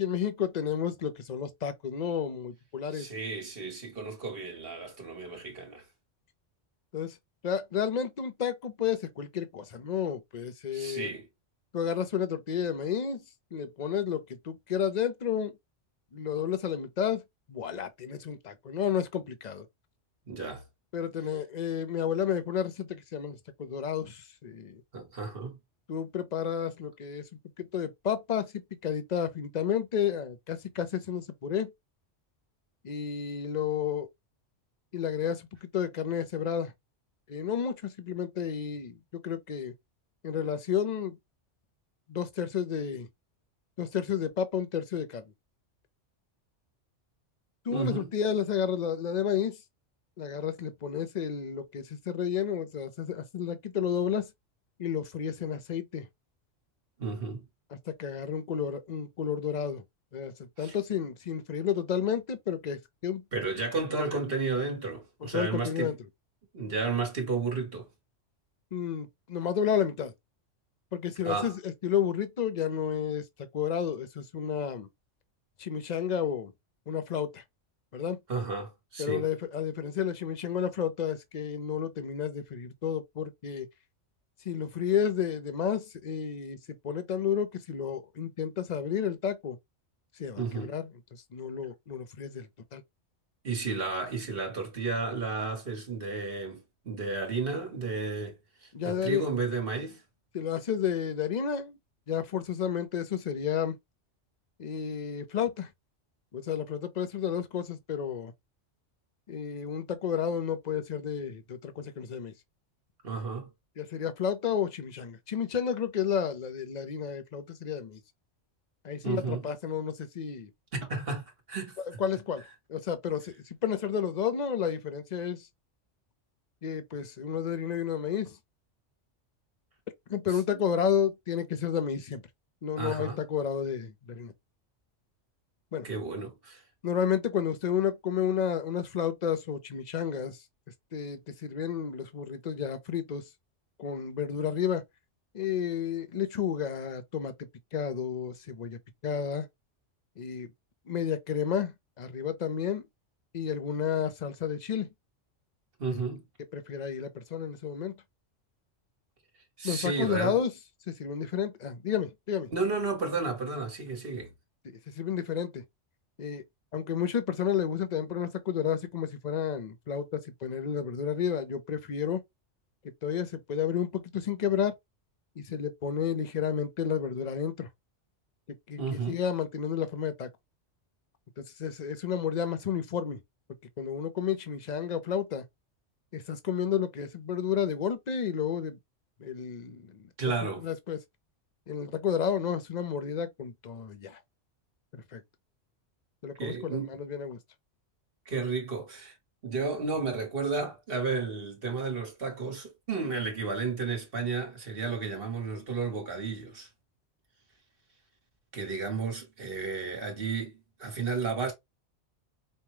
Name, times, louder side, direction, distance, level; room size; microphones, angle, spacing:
voice 1, 0.0-3.1 6.9-7.2 7.4-11.1 11.7-13.2 13.5-15.5 16.1-17.2 17.5-19.7 20.9-24.8 25.9-27.3 27.6-28.5 28.8-31.7 32.8-34.1 34.9-36.7 37.3-39.7 40.2-41.2 42.1-43.1 43.8-45.2 47.6-49.6 50.2-54.3 54.8-56.1 57.7-59.8 60.1-60.3 60.6-63.2 65.2-65.9 68.7-70.1 70.9-74.9 75.6-76.5 76.9-77.4 77.9-78.2 79.0-83.7 84.4-89.6 90.2-90.8 91.3-92.8 98.7-99.2 100.3-101.8 102.1-103.8 104.6-105.7 106.3-108.3 109.3-112.3 113.8-118.0 118.8-120.5 121.8-122.4 122.7-125.5 126.6-128.4 130.1-132.2 132.6-134.3 135.7-135.9 136.8-140.4 140.9-143.3 143.8-144.8 145.3-147.3 147.7-149.5 150.2-150.5 150.9-152.8 153.3-154.9 155.9-156.0 156.5-157.9 159.6-160.5 160.9-162.5 164.6-165.6 166.2-166.4 166.7-172.2 173.0-174.7 175.4-177.7 178.7-180.3 181.4-183.2 183.8-185.4 186.1-188.8 189.2-190.3 190.6-191.0 191.7-194.2 194.9-195.2 196.2-197.4, left 8 dB, 45° left, 0.7 m, -31 dB
voice 2, 2.9-5.8 10.7-11.3 20.3-20.6 24.9-25.6 47.7-48.1 57.0-57.4 60.6-60.8 63.3-65.9 66.5-67.9 71.2-71.5 78.3-79.3 90.4-90.7 93.4-100.0 113.0-113.5 119.0-119.4 120.7-121.8 132.8-133.2 135.8-136.6 155.8-156.3 159.6-160.4 162.5-164.3 178.8-179.2 190.2-190.7 196.4-196.9 198.2-199.1 199.4-206.7 208.5-211.5, right 4 dB, 50° right, 1.5 m, -33 dB
5.4 x 2.3 x 3.0 m
omnidirectional pair, 1.2 m